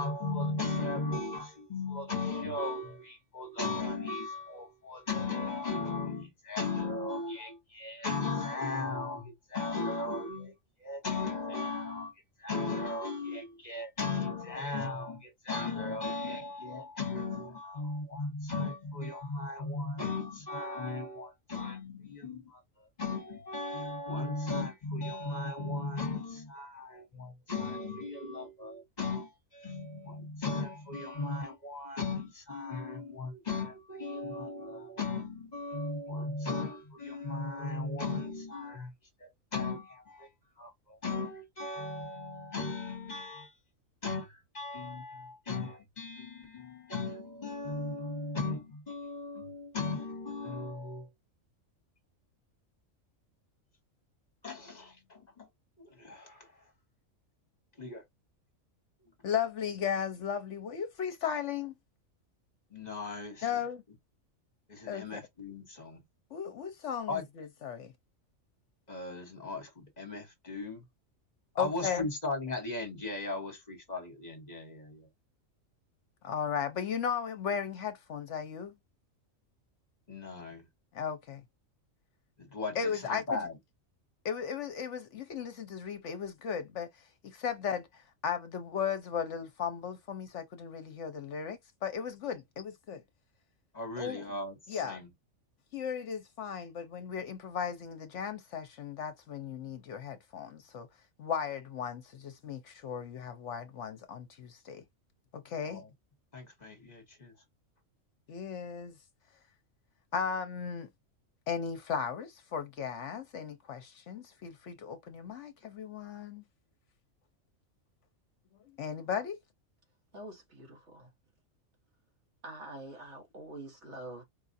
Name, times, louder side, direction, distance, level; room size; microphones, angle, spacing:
voice 1, 0.0-10.5 10.8-12.1 12.4-22.6 23.0-38.9 39.2-40.3 40.6-43.5 44.0-51.1 54.4-55.5 55.8-56.5 57.8-58.0 62.7-63.6 64.7-66.0 67.1-67.2 68.9-70.8 71.5-75.1 80.1-80.6 82.4-83.5 93.7-94.6 94.8-95.1 105.7-105.9 106.3-107.3, left 3 dB, 35° left, 1.4 m, -36 dB
voice 2, 59.2-61.7 63.4-63.8 64.9-65.2 66.3-67.9 71.6-72.1 76.2-78.7 80.9-81.4 82.7-83.4 84.2-86.9 87.2-93.0 94.0-94.3 94.7-95.0 95.7-100.9 101.2-104.8 105.3-105.8 108.3-108.9 110.1-110.9 111.5-116.4 118.8-119.4, left 7 dB, 65° left, 1.0 m, -36 dB
voice 3, 120.1-121.1 122.4-124.2, right 1 dB, 55° right, 1.7 m, -45 dB
4.5 x 2.4 x 2.6 m
omnidirectional pair, 1.4 m